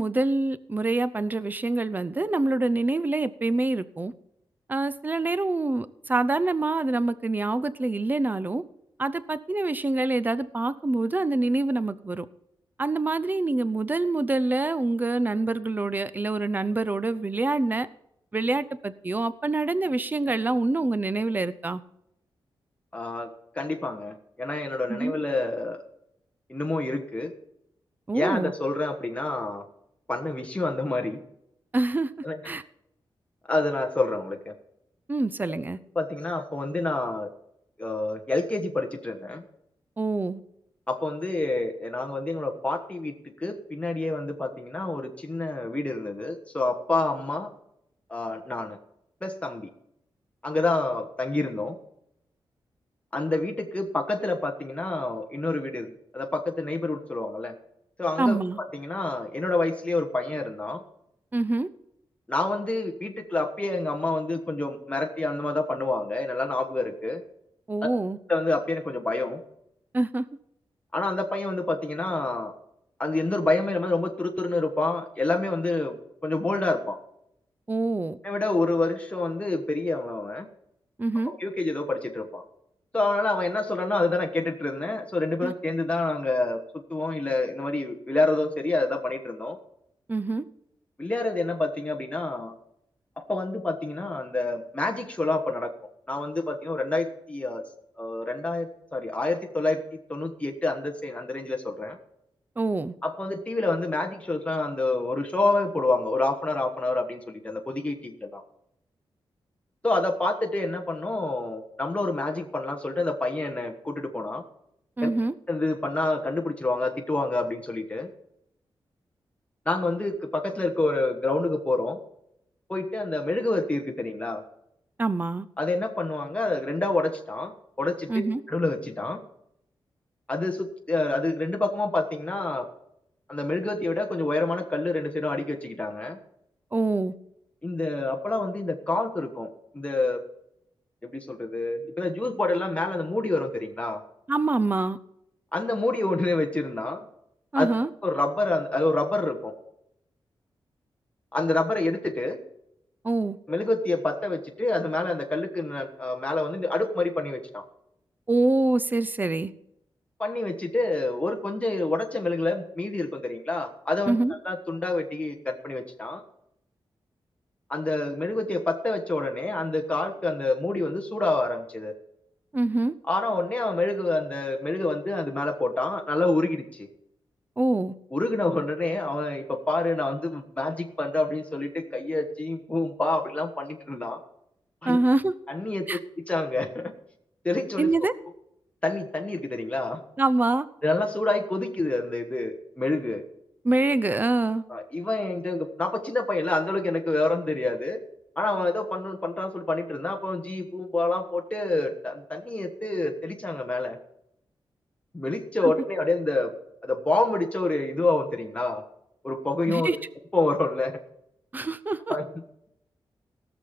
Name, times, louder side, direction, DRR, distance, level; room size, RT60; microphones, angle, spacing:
voice 1, 0.0-4.1 4.7-8.6 9.0-12.2 12.8-17.9 18.3-21.8 24.9-25.2 28.1-28.5 31.7-32.1 32.4-32.6 35.1-35.8 40.0-40.4 58.2-58.6 61.3-61.7 67.7-68.2 69.9-70.2 77.7-78.2 81.0-81.3 85.4-85.5 90.1-90.5 102.6-102.9 115.0-115.3 125.0-125.5 128.1-128.4 136.7-137.1 144.3-145.0 147.5-147.9 153.0-153.4 158.3-159.5 164.1-164.3 172.5-172.9 177.6-177.9 184.9-185.3 185.9-186.0 187.8-188.1 190.2-190.7 193.6-194.6 205.6-205.7 209.7-210.0 211.5-212.1, right 2 dB, 20° right, 14 dB, 0.6 m, -25 dB
voice 2, 22.9-23.3 23.5-25.8 26.5-27.3 28.1-29.6 30.1-31.2 32.2-32.5 33.5-34.5 35.9-37.3 37.8-39.4 40.9-47.5 48.1-48.8 49.2-49.7 50.4-51.8 53.1-57.5 58.0-58.4 58.7-60.8 62.3-67.2 68.3-69.4 70.9-72.5 73.0-76.0 76.2-77.0 78.2-80.5 81.3-82.4 82.9-86.6 86.9-89.6 91.0-92.5 93.3-95.7 96.1-97.6 97.9-99.8 100.1-102.0 103.0-108.4 109.8-114.4 115.0-115.1 115.5-118.1 119.6-122.0 122.7-124.4 125.6-128.1 128.5-129.2 130.3-132.7 133.3-136.2 137.6-139.5 139.7-140.2 141.0-144.0 145.5-147.0 147.6-147.7 148.0-149.5 151.3-152.4 153.5-157.6 160.2-164.2 164.4-166.2 167.7-171.9 173.1-176.9 178.1-184.2 184.8-185.0 185.5-185.9 186.3-186.9 187.4-187.9 188.8-190.0 190.8-193.2 194.7-198.0 198.4-204.0 205.1-206.5 206.8-208.8 209.2-209.9 210.3-210.9 212.1-212.2, left 2 dB, 15° left, 2 dB, 1.3 m, -27 dB
17.5 x 6.9 x 5.8 m, 0.77 s
wide cardioid pair, 120°, 9 cm